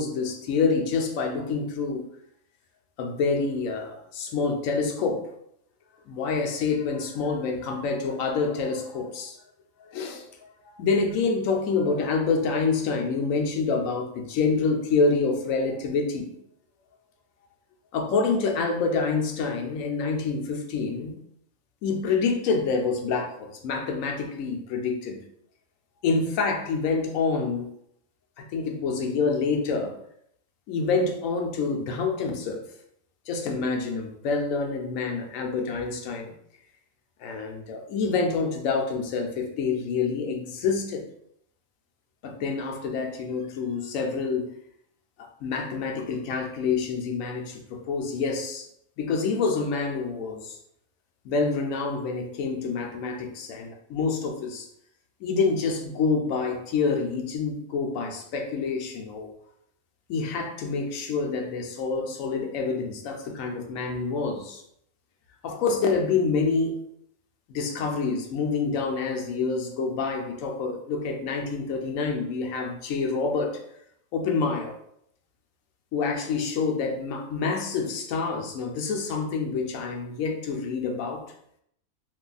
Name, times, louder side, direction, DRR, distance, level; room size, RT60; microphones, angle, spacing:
voice 1, 0.0-2.0 3.0-5.3 6.1-9.4 9.8-16.3 17.9-21.2 21.8-25.2 26.0-27.7 28.4-30.0 30.7-32.6 33.3-36.3 37.2-41.0 42.2-44.5 45.2-48.7 49.0-50.6 51.2-54.7 55.2-59.3 60.1-64.6 65.4-66.8 67.5-73.6 74.1-74.8 75.9-81.2, left 4 dB, 85° left, 3 dB, 1.0 m, -27 dB
2.7 x 2.3 x 3.8 m, 0.73 s
omnidirectional pair, 1.4 m